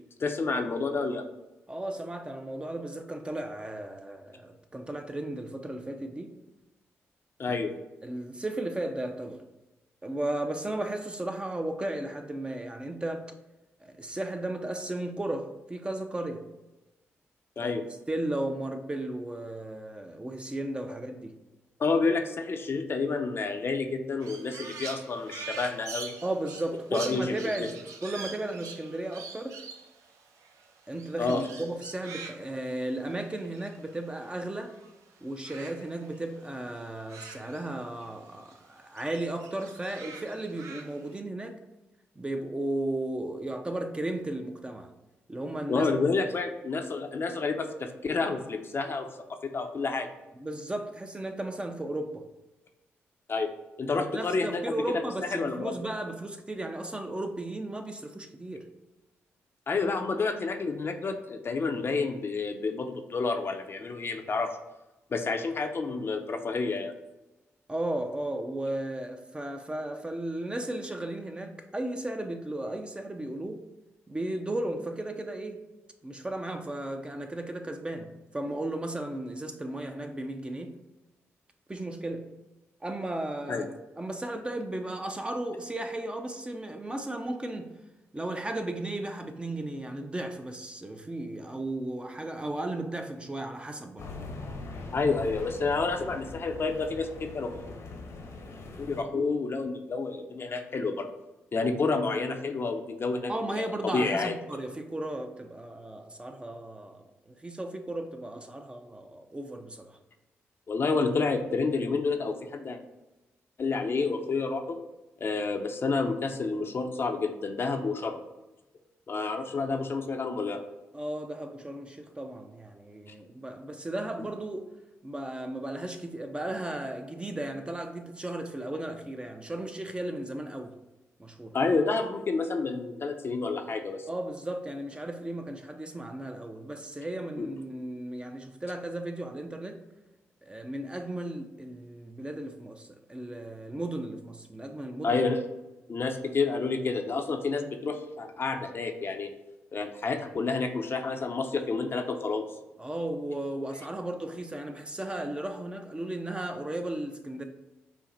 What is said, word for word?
تسمع الموضوع ده ولا لا؟ اه سمعت عن الموضوع ده بالذات، كان طالع آه، كان طالع ترند الفترة اللي فاتت دي، ايوه. الصيف اللي فات ده يعتبر. ب- بس انا بحسه الصراحة واقعي لحد ما، يعني انت الساحل ده متقسم قرى، في كذا قرية، ايوه. ستيلا وماربل و... وهسيندا والحاجات دي. هو بيقول لك الساحل الشرير تقريبا غالي جدا، والناس اللي فيه اصلا مش شبهنا قوي، اه بالظبط، كل بتوع ما ايجيبت وكده. تبعد كل ما تبعد عن اسكندرية اكتر، انت داخل اه. جوه في الساحل بت... آه الاماكن هناك بتبقى اغلى، والشاليهات هناك بتبقى سعرها عالي اكتر، فالفئة اللي بيبقوا موجودين هناك بيبقوا يعتبر كريمة المجتمع، اللي هم ما هو الناس. بيقول لك بقى ناس ناس غريبه في تفكيرها وفي لبسها وفي ثقافتها وكل حاجه. بالظبط، تحس ان انت مثلا في اوروبا، ايوه، انت رحت نفس قريه هناك تفكير قبل كده في اوروبا بس الساحل ولا ما بفلوس رحتش؟ بقى، بفلوس كتير، يعني اصلا الاوروبيين ما بيصرفوش كتير. ايوه، لا هم دولت هناك هناك دولت تقريبا باين ب- بيقبضوا بالدولار ولا بيعملوا ايه ما تعرفش، بس عايشين حياتهم برفاهيه يعني. اه اه و ف... ف... فالناس اللي شغالين هناك اي سعر بيطلعوا، اي سعر بيقولوه بيديهولهم، فكده كده ايه مش فارقه معاهم، فانا كده كده كسبان، فاما اقول له مثلا ازازه الميه هناك ب مية جنيه مفيش مشكله. اما ايوه. اما السعر الطيب بيبقى اسعاره سياحيه، اه بس م- مثلا ممكن لو الحاجه بجنيه يبيعها ب اتنين جنيه، يعني الضعف بس، في او حاجه او اقل من الضعف بشويه على حسب برضه. ايوه ايوه، بس انا اسمع ان الساحل الطيب ده في ناس كتير كانوا بيروحوه ولو ان الجو الدنيا هناك حلوه برضه، يعني قرى معينه حلوه والجو اه ما هي هناك برضه على طبيعي حسب عادي. القريه، في قرى بتبقى اسعارها رخيصه، وفي قرى بتبقى اسعارها اوفر بصراحه. والله هو اللي طلع الترند اليومين دول او في حد قال لي عليه واخويا راحوا، آه بس انا مكسل، المشوار صعب جدا، دهب وشرم. ما اعرفش بقى دهب وشرم سمعت عنهم ولا لا؟ اه دهب وشرم الشيخ طبعا يعني، ب... بس دهب برضو ما ما بقى لهاش كتير، بقى لها جديده يعني، طالعه جديد، اتشهرت في الاونه الاخيره، يعني شرم الشيخ هي اللي من زمان قوي مشهوره. ايوه، دهب ممكن مثلا من ثلاث سنين ولا حاجه بس. اه بالظبط، يعني مش عارف ليه ما كانش حد يسمع عنها الاول، بس هي من يعني شفت لها كذا فيديو على الانترنت، آه، من اجمل البلاد اللي في مصر، ال- المدن اللي في مصر من اجمل المدن. ايوه، ناس كتير قالوا لي كده، ده اصلا في ناس بتروح قاعده هناك يعني، آه، حياتها كلها هناك، مش رايحه مثلا مصيف يومين ثلاثه وخلاص. اه و- واسعارها برضو رخيصه، يعني بحسها اللي راحوا هناك قالوا لي انها قريبه للاسكندريه.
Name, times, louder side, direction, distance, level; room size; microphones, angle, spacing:
voice 1, 0.2-1.2 7.4-7.7 17.6-17.8 21.8-26.1 26.9-27.7 31.2-31.4 45.7-50.1 53.3-53.5 53.8-54.8 55.3-55.7 59.7-64.6 65.1-66.9 83.5-83.6 94.9-97.7 98.8-101.1 101.5-104.3 110.7-112.8 113.6-114.8 115.2-118.2 119.1-120.6 131.5-134.1 137.4-137.5 145.0-145.4 145.9-149.3 149.7-152.4, left 4 dB, 50° left, 0.6 m, -29 dB
voice 2, 1.7-6.4 7.4-7.6 8.0-9.4 10.0-13.3 13.8-16.4 17.6-17.7 18.1-21.3 26.2-29.6 30.9-34.7 35.2-41.6 42.2-44.9 45.3-45.9 50.4-52.2 53.8-58.6 67.7-73.6 74.1-75.6 76.0-80.8 81.7-82.2 82.8-87.7 88.1-94.1 99.1-99.3 103.3-110.0 120.9-124.7 125.0-130.8 131.2-131.5 134.1-139.8 140.4-145.2 152.8-157.4, right 1 dB, 20° right, 0.6 m, -35 dB
Crow, 24.2-34.9 35.2-38.2 38.5-41.2, right 5 dB, 85° right, 0.5 m, -45 dB
sound 1, 94.0-99.0, left 3 dB, 65° left, 0.9 m, -42 dB
5.8 x 2.1 x 3.9 m
supercardioid pair, 55°, 5 cm